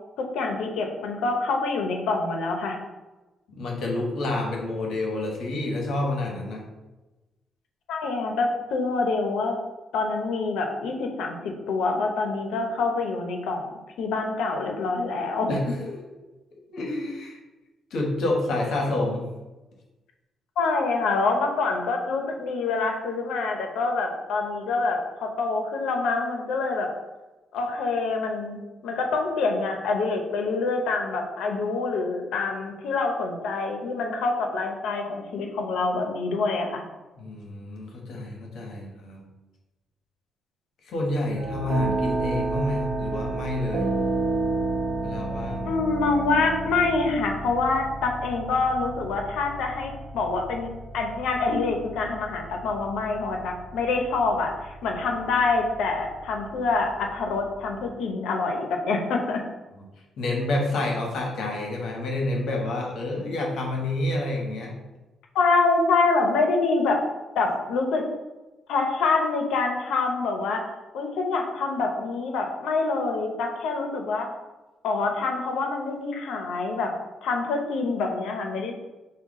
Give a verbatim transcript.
ทุกอย่างที่เก็บมันก็เข้าไปอยู่ในกล่องหมดแล้วค่ะมันจะลุกลามเป็นโมเดลละสิถ้าชอบขนาดนั้นนะใช่ค่ะก็ซื้อโมเดลว่าตอนนั้นมีแบบยี่สิบสามสิบตัวก็ตอนนี้ก็เข้าไปอยู่ในกล่องที่บ้านเก่าเรียบร้อยแล้ว จุดจบสายสะสมใช่ค่ะแล้วเมื่อก่อนก็รู้สึกดีเวลาซื้อมาแต่ก็แบบตอนนี้ก็แบบพอโตขึ้นแล้วมั้งมันก็เลยแบบโอเคมันมันก็ต้องเปลี่ยนงานอดิเรกไปเรื่อยๆตามแบบอายุหรือตามที่เราสนใจที่มันเข้ากับไลฟ์สไตล์ของชีวิตของเราแบบนี้ด้วยอะค่ะอืมเข้าใจเข้าใจครับส่วนใหญ่ทำอาหารกินเองบ้างไหมครับหรือว่าไม่เลยเวลาว่างอืมมองว่าไม่ค่ะเพราะว่าตั๊กเองก็รู้สึกว่าถ้าจะให้บอกว่าเป็นงานอดิเรกคือการทำอาหารตั๊กมองว่าไม่เพราะว่าตั๊กไม่ได้ชอบอะเหมือนทำได้แต่ทำเพื่ออรรถรสทำเพื่อกินอร่อยแบบเนี้ย เน้นแบบใส่เอาสะใจใช่ไหมไม่ได้เน้นแบบว่าเอออยากทำอันนี้อะไรอย่างเงี้ยใช่ใช่แบบไม่ได้มีแบบแบบรู้สึกแพชชั่นในการทำแบบว่าอุ้ยฉันอยากทำแบบนี้แบบไม่เลยตักแค่รู้สึกว่าอ๋อทำเพราะว่ามันไม่มีขายแบบทำเพื่อกินแบบเนี้ยค่ะไม่ได้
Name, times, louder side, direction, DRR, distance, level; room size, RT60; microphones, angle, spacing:
voice 1, 0.2-2.8 7.9-9.6 9.9-13.7 14.0-15.8 20.6-26.9 27.5-36.8 45.7-50.7 50.9-59.4 65.3-67.0 67.3-68.0 68.7-70.6 70.9-74.3 74.8-76.9 77.2-78.8, left 3 dB, 90° left, 3 dB, 0.7 m, -26 dB
voice 2, 3.5-6.6 15.5-15.9 16.7-17.4 17.9-19.3 37.2-39.2 40.9-43.9 45.0-45.7 59.7-59.8 60.2-64.7, left 2 dB, 70° left, 0 dB, 1.0 m, -28 dB
sound 1, 41.3-57.8, right 3 dB, 60° right, 0.8 m, -32 dB
5.6 x 2.2 x 3.6 m, 1.1 s
cardioid pair, 115°, 0 cm